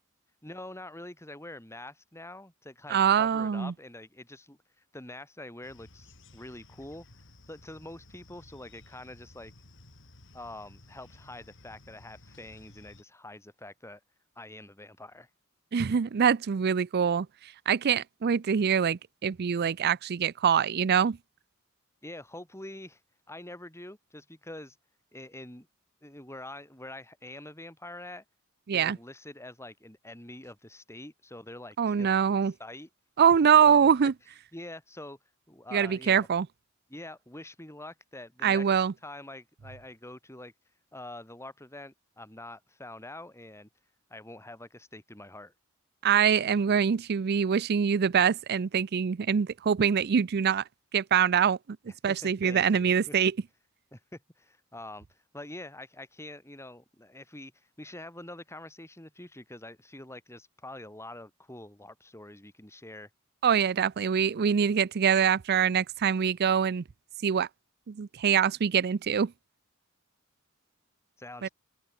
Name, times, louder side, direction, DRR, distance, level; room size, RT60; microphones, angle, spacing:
voice 1, 0.4-4.6 4.9-7.0 7.5-9.5 10.3-14.0 14.3-15.3 22.0-23.0 23.3-24.8 25.1-25.7 26.0-28.2 28.7-32.1 32.6-32.9 33.6-34.1 34.5-35.2 35.5-36.3 36.9-40.5 40.9-43.7 44.1-45.5 51.8-53.1 53.9-63.1 71.2-71.5, left 1 dB, 15° left, 5.0 m, -45 dB
voice 2, 2.9-3.7 15.7-17.3 17.7-21.2 28.7-29.0 31.8-32.5 33.2-34.1 35.7-36.5 38.4-38.9 46.0-50.6 50.9-51.6 52.0-53.3 63.4-66.8 67.2-67.5 67.9-69.3 71.4-71.5, right 7 dB, 50° right, 0.4 m, -24 dB
sound 1, 5.6-13.0, left 2 dB, 60° left, 5.7 m, -55 dB
open air
head